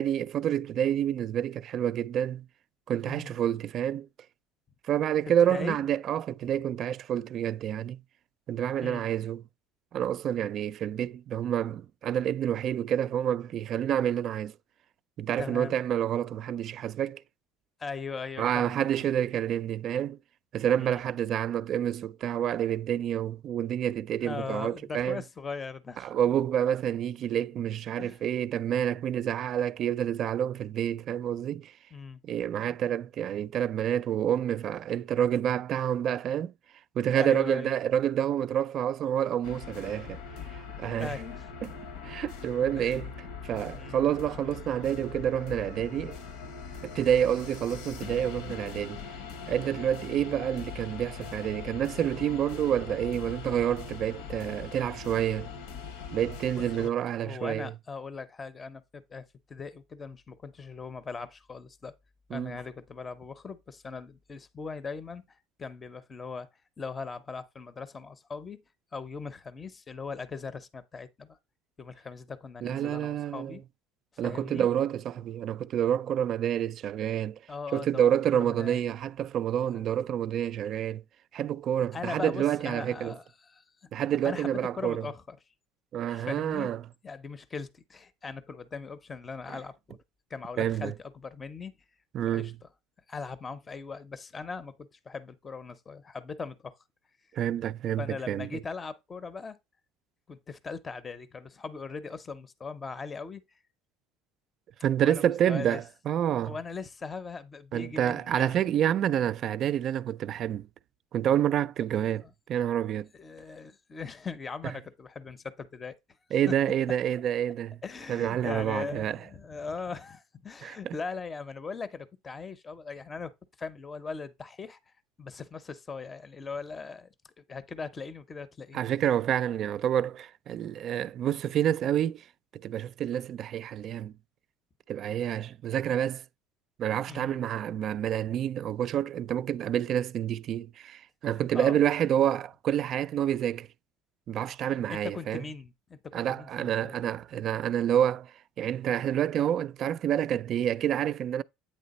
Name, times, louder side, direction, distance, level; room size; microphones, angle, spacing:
voice 1, 0.0-2.5 2.9-4.1 4.9-8.0 8.5-9.4 9.9-14.5 15.2-17.2 18.4-20.2 20.5-25.2 26.0-31.7 32.2-36.5 37.0-40.2 40.8-41.2 41.6-41.7 42.0-43.1 43.4-46.1 46.8-49.0 49.5-55.5 56.1-57.7 62.3-62.6 72.6-73.6 74.2-77.4 77.7-81.0 81.3-83.1 83.9-85.1 85.9-86.8 90.6-90.9 92.1-92.6 97.3-98.5 104.8-106.6 107.7-110.7 111.1-112.2 112.5-113.1 116.3-117.8 118.1-119.2 120.6-121.0 128.7-132.2 132.5-134.1 134.9-136.2 136.8-143.7 144.3-145.4 146.1-151.4, right 10 dB, 45° right, 0.3 m, -28 dB
voice 2, 15.4-15.7 17.8-18.8 20.8-21.0 24.2-26.1 28.0-28.2 31.9-32.2 37.1-37.7 41.0-41.5 42.8-42.9 43.7-44.0 56.7-56.9 57.2-61.9 62.3-65.2 65.6-66.5 66.8-68.6 68.9-71.4 71.8-73.6 74.1-74.7 77.5-78.8 79.7-79.8 81.9-83.9 84.2-85.4 86.1-86.7 87.0-90.0 90.3-91.8 92.3-92.5 93.1-96.8 98.0-99.6 100.3-103.6 105.0-105.8 106.5-108.6 113.1-116.0 117.8-124.9 125.2-127.1 127.5-128.8 137.1-137.5 141.5-141.8 144.9-147.0, left 4 dB, 20° left, 0.6 m, -40 dB
sound 1, 39.4-56.9, left 6 dB, 85° left, 1.1 m, -41 dB
8.6 x 3.2 x 4.1 m
cardioid pair, 130°, 0 cm